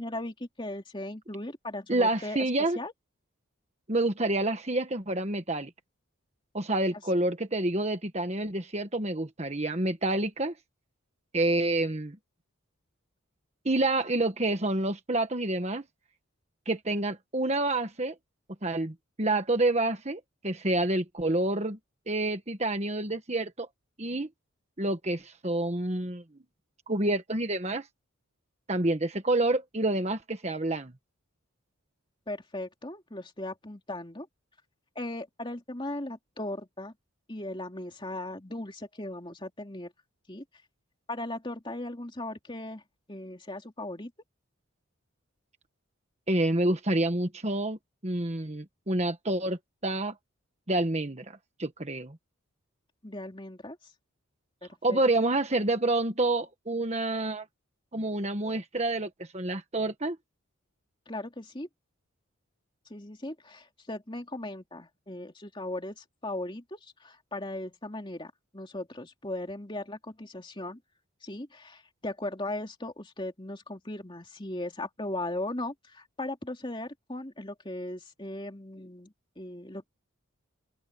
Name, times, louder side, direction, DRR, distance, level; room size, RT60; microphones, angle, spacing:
voice 1, 0.0-2.4 2.7-2.9 32.3-34.3 34.9-36.9 37.3-39.9 40.3-40.4 41.1-42.8 43.1-44.1 53.0-53.8 54.6-55.0 61.1-61.7 62.9-70.8 71.2-79.9, left 1 dB, 20° left, 3.0 m, -38 dB
voice 2, 1.9-2.8 3.9-5.7 6.5-10.5 11.3-12.2 13.6-15.8 16.7-18.1 18.6-21.8 22.1-23.7 24.0-24.3 24.8-26.2 26.9-27.9 28.7-30.9 46.3-47.8 48.0-50.1 50.7-52.2 54.8-57.5 57.9-60.2, right 2 dB, 30° right, 1.4 m, -28 dB
open air
head